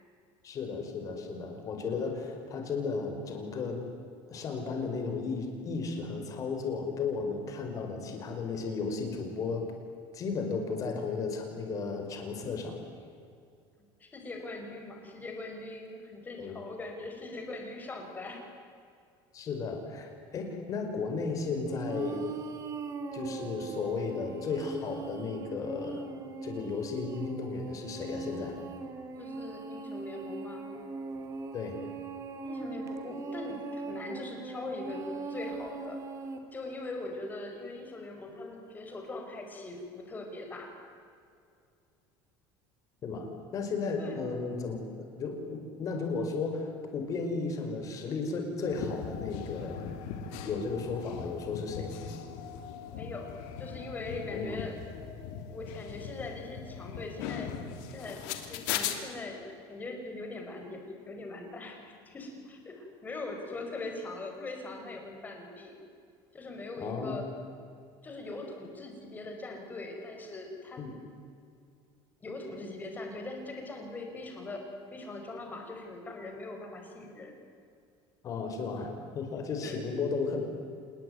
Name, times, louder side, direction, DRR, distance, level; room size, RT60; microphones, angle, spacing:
voice 1, 0.4-3.8 4.3-9.7 10.1-12.8 16.4-16.6 19.3-22.2 23.1-26.1 26.4-28.6 31.5-31.8 43.0-44.8 45.2-49.9 50.3-52.1 54.3-54.6 66.8-67.2 70.8-70.9 78.2-80.5, left 4 dB, 35° left, 4 dB, 5.4 m, -34 dB
voice 2, 14.0-18.5 29.2-30.7 32.4-36.0 36.5-40.8 44.0-44.2 52.9-53.3 53.6-54.8 55.5-57.6 57.9-65.8 66.3-67.3 68.0-70.9 72.2-77.3 79.6-79.8, left 2 dB, 15° left, 3 dB, 5.4 m, -41 dB
sound 1, 21.6-36.4, right 4 dB, 30° right, 2.7 m, -40 dB
sound 2, 48.7-58.9, left 8 dB, 90° left, 3.2 m, -39 dB
27.5 x 21.5 x 9.5 m, 2.4 s
cardioid pair, 160°, 10 cm